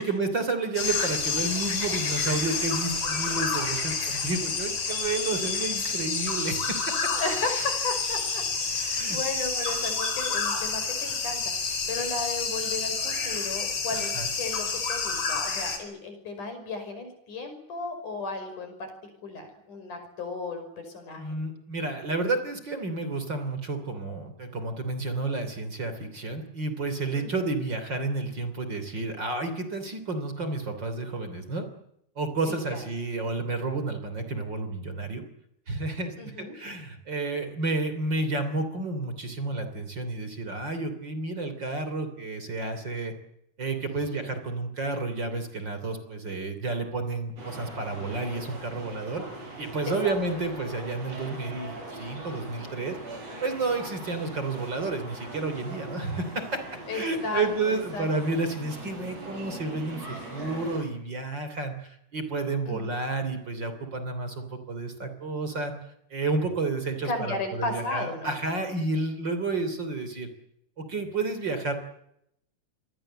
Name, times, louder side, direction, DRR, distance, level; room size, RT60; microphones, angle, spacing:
voice 1, 0.0-7.0 8.9-9.2 13.9-14.3 21.2-31.7 32.2-35.2 35.7-43.1 43.6-49.2 49.6-53.0 53.4-56.6 56.9-65.7 66.1-70.3 70.8-71.8, right 3 dB, 35° right, 8 dB, 3.5 m, -31 dB
sound 1, 0.8-15.8, left 4 dB, 50° left, 5.6 m, -29 dB
voice 2, 7.2-18.9 19.2-21.3 27.2-27.5 32.5-32.8 36.2-36.6 37.3-37.4 49.9-50.1 56.9-58.1 62.7-63.0 67.0-68.4, left 3 dB, 70° left, 7 dB, 7.1 m, -35 dB
London Underground- Wembley Park station concourse, 47.4-60.8, right 2 dB, 50° right, 7.1 m, -41 dB
27.5 x 23.0 x 7.7 m, 0.76 s
omnidirectional pair, 3.7 m